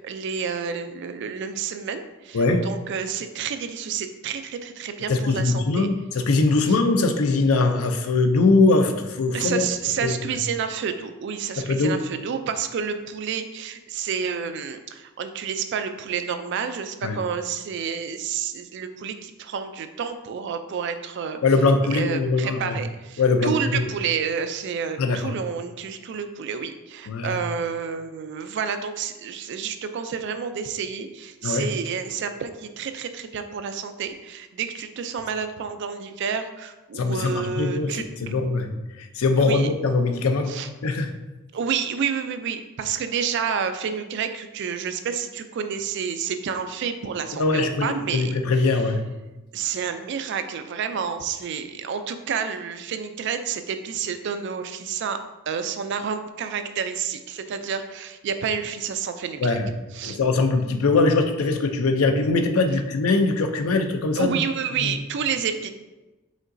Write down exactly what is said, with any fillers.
Les, heu, le le msemen, Ouais. donc heu, c'est très délicieux, c'est très, très, très, très bien Ça se pour la cuisine santé. doucement? Ça se cuisine doucement ou ça se cuisine à à feu doux, à f feu Ça fort? se ça se cuisine à feu doux. Oui, ça À se feu cuisine à doux? feu doux parce que le poulet, c'est, hem, on n'utilise pas le poulet normal, je sais pas Ouais. comment c'est c'est le poulet qui prend du temps pour, heu, pour être, heu Ouais, le blanc de poulet, heu, préparé. ouais, le blanc Tout de le poulet. poulet, heu, c'est, heu, Ah tout d'accord. le on utilise tout le poulet, oui. Ouais. Heu, voilà donc c c je te conseille vraiment d'essayer. Ah ouais? C'est, heu, c'est un plat qui est très, très, très bien pour la santé. Dès que tu te sens malade pendant l'hiver Ça m ou ça marche bien, heu, ouais, tu c'est c'est bon, ouais. C'est un bon oui. remède avant médicament. Oui, oui, oui, oui, oui, parce que déjà, heu, fenugrec, tu je sais pas si tu connais ses ses bienfaits pour la Ouais, santé ouais, ou je pas, connais je connais très, mais très bien, ouais. c'est un miracle, vraiment. C'est en tout cas, le fenugrec, cette épice, il donne au ficin, heu, son arôme caractéristique, c'est-à-dire, il y a pas une ficin sans Ouais, fenugrec. ça ressemble un petit peu ouais, mais je vois tout à fait ce que tu veux dire et puis vous mettez pas du cumin, du curcuma, des trucs comme ça, non? Oui, oui, oui, tous les épis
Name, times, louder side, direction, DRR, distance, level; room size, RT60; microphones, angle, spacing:
voice 1, 0.0-5.9 9.3-21.4 21.8-38.0 39.4-39.7 40.5-40.7 41.5-48.3 49.5-55.2 55.5-59.5 59.9-60.2 64.2-65.7, right 7 dB, 55° right, 9 dB, 0.3 m, -29 dB
voice 2, 2.3-2.7 5.1-9.7 10.0-10.1 11.6-12.0 17.0-17.2 21.4-22.8 23.2-23.9 25.0-25.3 27.1-27.4 31.4-31.7 37.0-38.7 39.0-40.5 40.8-41.1 47.3-49.0 59.4-59.7 60.0-64.4 64.8-64.9, left 3 dB, 85° left, 6 dB, 0.5 m, -22 dB
5.1 x 3.8 x 2.6 m, 1.1 s
head